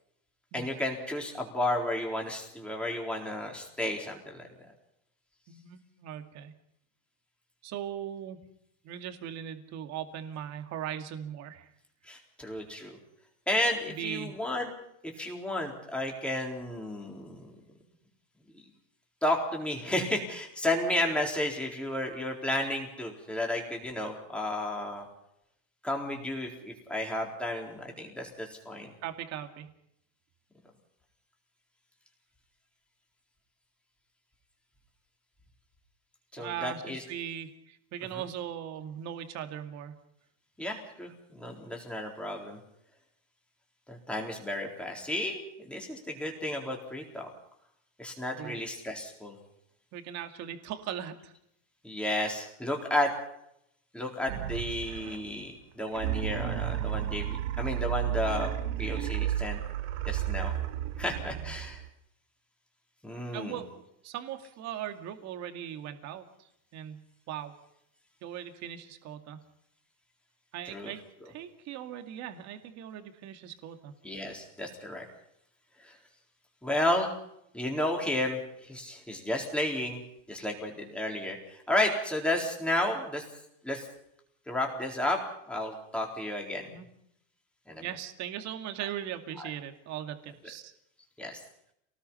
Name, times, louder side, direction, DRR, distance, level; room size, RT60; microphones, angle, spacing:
voice 1, 0.5-4.4 12.0-13.0 13.5-14.7 15.0-17.5 18.5-18.6 19.2-25.1 25.8-28.9 36.3-37.0 38.1-38.2 40.6-42.6 43.9-47.3 48.0-49.4 51.8-53.1 53.9-58.5 58.8-59.6 60.1-60.5 61.0-61.8 63.0-63.6 70.7-70.9 74.0-75.1 75.8-76.0 76.6-77.1 77.5-80.0 80.3-83.3 83.6-83.9 84.5-85.2 85.5-86.7 87.7-87.9 89.4-89.5 91.2-91.4, left 1 dB, 5° left, 0 dB, 4.2 m, -32 dB
voice 2, 5.5-6.5 7.6-8.4 8.8-11.7 13.9-14.3 29.0-29.7 36.4-40.0 48.4-48.6 49.9-51.3 61.3-61.5 63.3-67.5 68.2-69.4 70.5-73.9 86.7-86.9 87.8-90.7, right 10 dB, 40° right, 7 dB, 2.4 m, -39 dB
sound 1, 54.3-55.4 55.9-61.9, right 11 dB, 80° right, 2.0 m, -32 dB
28.0 x 19.0 x 5.7 m, 0.77 s
cardioid pair, 165°, 40 cm